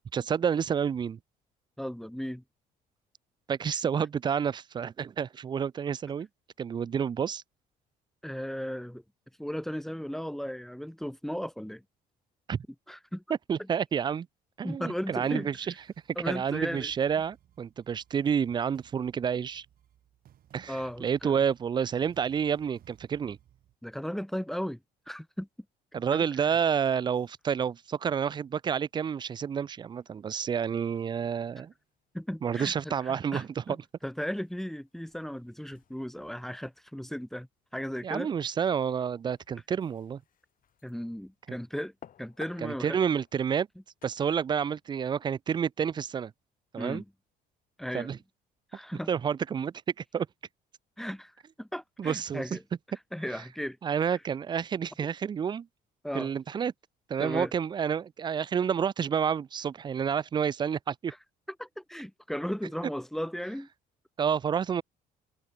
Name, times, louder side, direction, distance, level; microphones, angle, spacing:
voice 1, 0.1-1.2 3.5-6.3 6.6-7.4 12.5-12.6 13.5-14.3 14.6-15.7 16.3-19.7 20.5-23.4 25.9-31.7 32.4-33.8 38.0-40.2 41.5-41.6 42.6-43.7 44.0-46.3 46.7-47.0 47.9-48.2 49.1-49.7 50.1-50.3 52.0-52.6 53.3-53.4 53.8-55.7 56.1-56.7 57.1-61.1 64.2-64.8, right 7 dB, 25° right, 0.4 m, -29 dB
voice 2, 1.8-2.4 8.2-9.0 9.4-11.8 12.9-13.2 13.6-13.7 14.6-15.5 16.2-16.9 20.7-21.4 23.8-24.8 25.1-25.5 26.1-26.5 32.1-32.7 33.0-33.8 34.0-38.3 40.8-41.9 42.2-43.0 46.8-47.0 47.8-48.1 48.7-49.1 51.0-51.3 51.6-52.6 53.1-53.8 56.0-56.3 57.2-57.5 61.6-63.7, equal, ahead, 0.9 m, -36 dB
Horror Film Score I, 15.5-23.7, right 11 dB, 60° right, 4.1 m, -60 dB
sound 1, 27.1-45.3, left 10 dB, 55° left, 5.6 m, -60 dB
cardioid pair, 110°, 17 cm